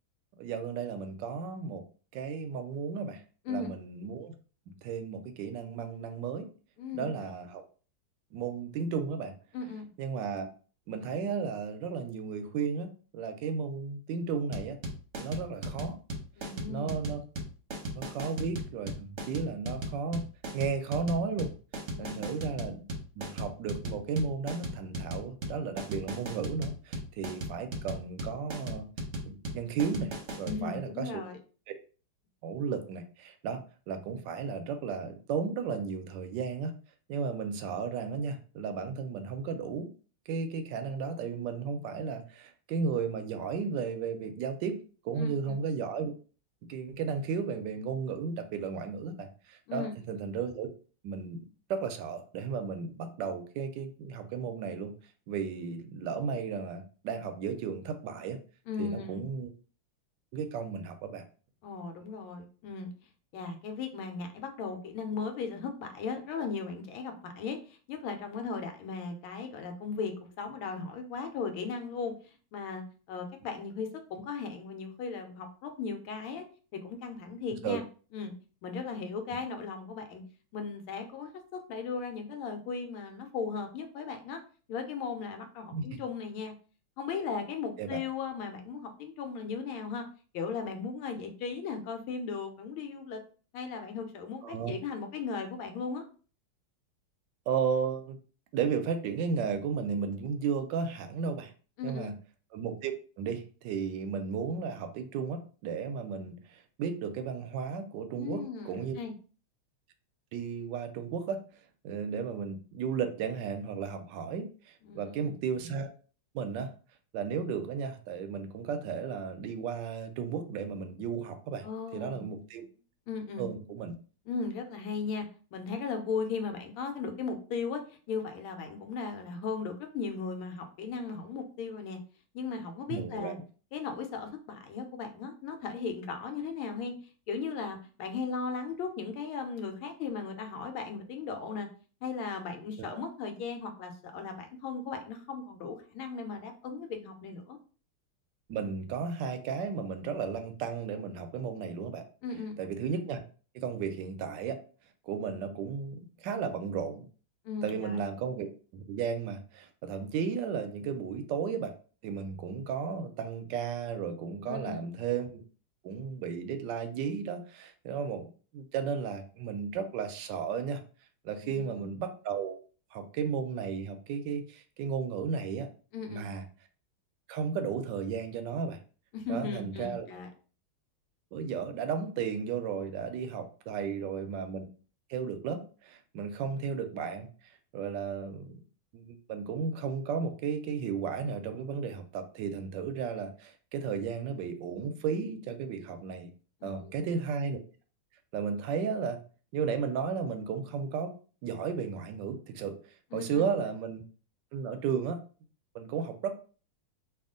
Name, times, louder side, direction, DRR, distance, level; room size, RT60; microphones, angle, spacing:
voice 1, 0.4-1.8 2.1-3.2 3.5-4.3 4.7-6.5 6.9-7.6 8.3-9.3 10.0-10.5 10.9-14.8 15.2-16.0 16.7-17.2 17.9-20.2 20.5-21.5 22.0-22.8 23.2-28.9 29.3-30.1 30.4-31.2 31.7-31.8 32.4-36.7 37.1-39.9 40.3-44.8 45.0-46.1 46.7-50.7 51.0-51.4 51.7-54.9 55.3-58.4 58.8-59.5 60.3-61.2 77.6-77.8 85.7-85.8 87.8-88.0 94.4-94.7 97.5-98.2 98.5-101.5 101.8-102.1 102.5-109.0 110.3-111.4 111.8-115.9 116.3-116.7 117.1-121.7 121.9-122.6 123.4-123.9 132.9-133.4 142.8-143.0 148.5-152.0 152.6-153.2 153.5-154.6 155.0-157.1 157.6-161.7 162.0-165.4 165.8-170.8 171.2-172.6 172.9-175.7 176.1-176.4 177.3-178.8 179.3-180.1 181.3-184.7 185.1-188.6 188.9-196.3 196.6-197.6 198.3-199.2 199.5-201.1 201.4-202.8 203.1-204.0 204.5-205.2 205.7-206.4, right 6 dB, 75° right, 7 dB, 1.1 m, -34 dB
voice 2, 6.8-7.3 9.5-9.9 16.4-17.0 21.9-22.3 30.4-31.4 45.2-45.6 49.7-50.0 58.7-59.3 61.6-62.9 63.3-72.1 72.5-76.4 76.7-77.8 78.1-78.3 78.6-80.2 80.5-84.4 84.7-86.5 87.0-90.0 90.3-93.2 93.5-96.0 101.8-102.1 108.1-109.1 114.8-115.3 121.6-122.6 123.1-123.5 124.3-132.0 132.3-133.4 133.7-136.9 137.3-141.7 142.0-147.6 152.2-152.6 157.4-158.0 164.5-164.8 171.4-171.9 175.9-176.3 179.1-180.3 183.7-184.1 196.6-197.1 203.1-203.5, left 5 dB, 85° left, 5 dB, 1.5 m, -37 dB
sound 1, 14.5-30.6, right 1 dB, 50° right, 0.9 m, -36 dB
3.5 x 2.4 x 3.7 m, 0.39 s
omnidirectional pair, 2.3 m